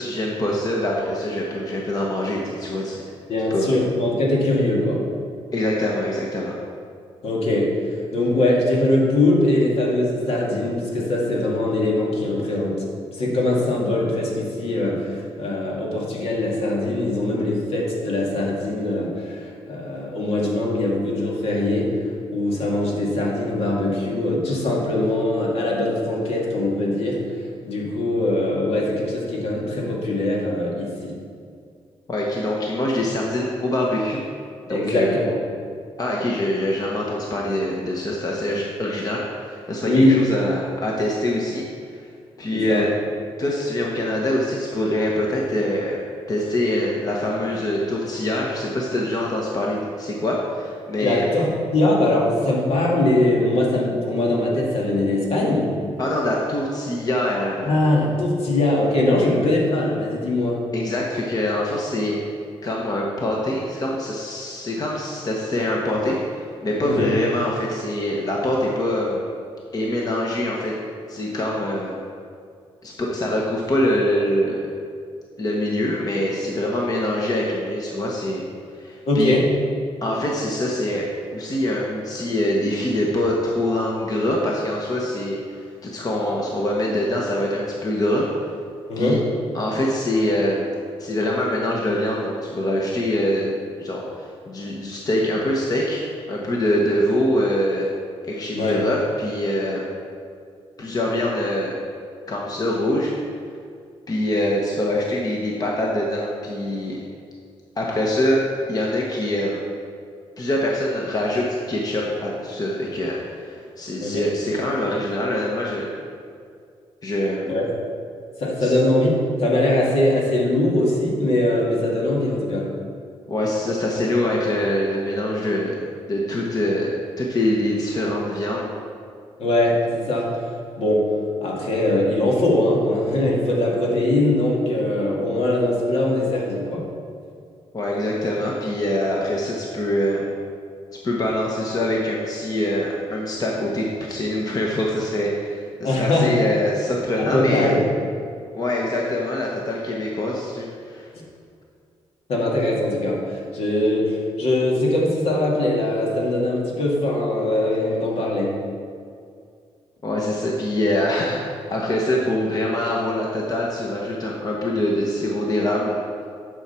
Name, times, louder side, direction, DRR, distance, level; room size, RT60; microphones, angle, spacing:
voice 1, 0.0-3.0 3.5-3.7 5.5-6.6 32.1-34.2 34.7-35.2 36.0-42.0 42.4-42.9 43.4-46.0 46.3-51.2 56.0-57.7 60.7-62.2 62.6-69.2 69.7-70.7 71.1-71.9 72.8-74.6 75.4-78.4 78.7-79.3 80.0-81.1 81.3-88.4 89.0-89.2 89.5-90.7 91.0-97.9 98.2-99.9 100.8-101.7 102.3-103.1 104.1-107.0 107.8-108.4 108.7-109.6 110.4-115.9 117.0-117.6 118.6-118.7 123.3-126.9 127.2-128.7 137.7-140.2 141.0-147.7 148.5-151.1 160.0-166.0, left 1 dB, 35° left, -2 dB, 1.2 m, -24 dB
voice 2, 3.3-5.0 7.2-12.8 13.1-27.2 27.6-31.1 34.7-35.4 39.8-40.2 42.5-42.9 51.0-55.7 57.6-60.6 66.8-67.1 79.1-79.4 88.9-89.2 98.5-98.8 114.0-114.2 117.5-117.7 118.4-122.7 129.4-131.0 131.4-136.8 145.8-146.3 147.2-147.8 152.3-158.5, left 1 dB, 70° left, -3 dB, 2.2 m, -21 dB
10.5 x 6.3 x 4.5 m, 2.2 s
cardioid pair, 110°, 11 cm